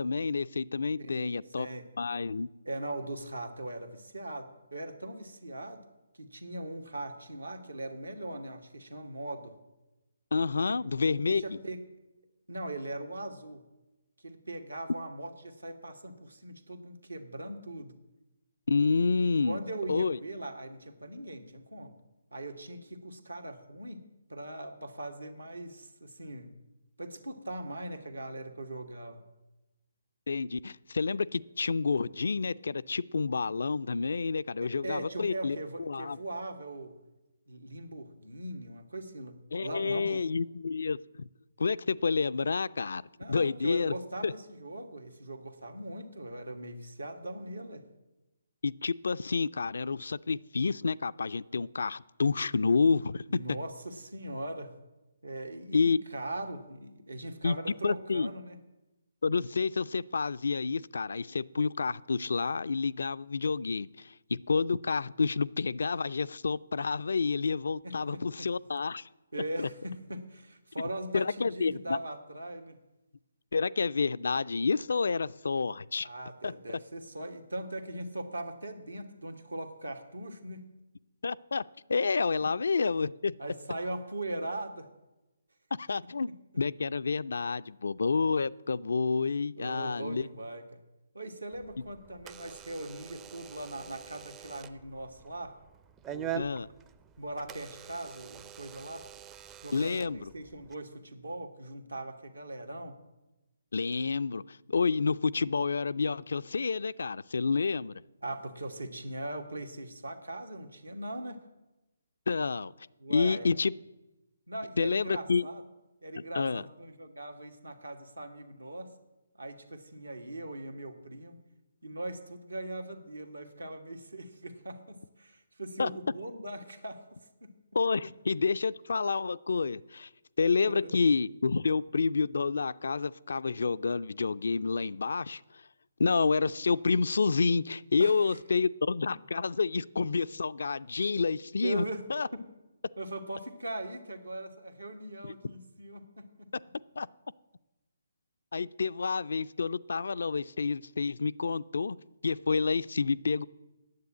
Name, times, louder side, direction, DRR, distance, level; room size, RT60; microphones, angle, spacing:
voice 1, 0.0-1.7 2.0-2.5 10.3-11.4 18.7-19.6 19.9-20.2 30.3-36.2 39.5-41.3 41.6-43.0 43.3-43.9 44.2-44.3 48.6-53.4 55.7-56.0 57.4-57.6 57.8-58.3 59.2-69.1 69.6-69.7 71.1-72.0 73.5-76.1 76.4-76.5 81.2-81.6 81.9-83.3 85.8-86.3 86.6-90.2 96.3-96.7 99.7-100.2 103.7-107.9 112.3-112.7 113.1-113.7 114.8-115.5 116.3-116.6 125.8-125.9 127.7-130.1 130.4-135.6 136.0-141.8 142.1-142.3 145.2-145.3 147.0-147.1 148.5-152.0 152.2-153.4, left 4 dB, 65° left, 17 dB, 0.3 m, -29 dB
voice 2, 1.0-1.9 2.6-5.8 6.1-9.5 11.3-11.8 12.5-13.6 14.2-17.9 19.5-21.9 22.3-24.0 24.3-26.6 27.0-29.2 34.6-37.0 37.5-40.2 43.2-47.8 53.3-54.7 55.2-58.6 67.8-68.5 69.3-72.8 76.0-80.7 83.4-84.9 89.6-90.8 91.1-95.5 96.1-96.5 97.2-99.0 99.6-103.0 108.2-111.4 113.0-113.5 114.5-115.6 116.0-118.9 119.4-121.4 121.8-127.0 127.4-127.5 130.6-130.9 138.0-138.1 141.6-142.0 142.3-142.4 143.0-146.5, right 1 dB, 85° right, 6 dB, 1.5 m, -40 dB
Door / Alarm, 91.5-100.7, right 10 dB, 15° right, 0.4 m, -45 dB
9.5 x 7.8 x 8.4 m, 1.0 s
figure-of-eight pair, 145°, 0 cm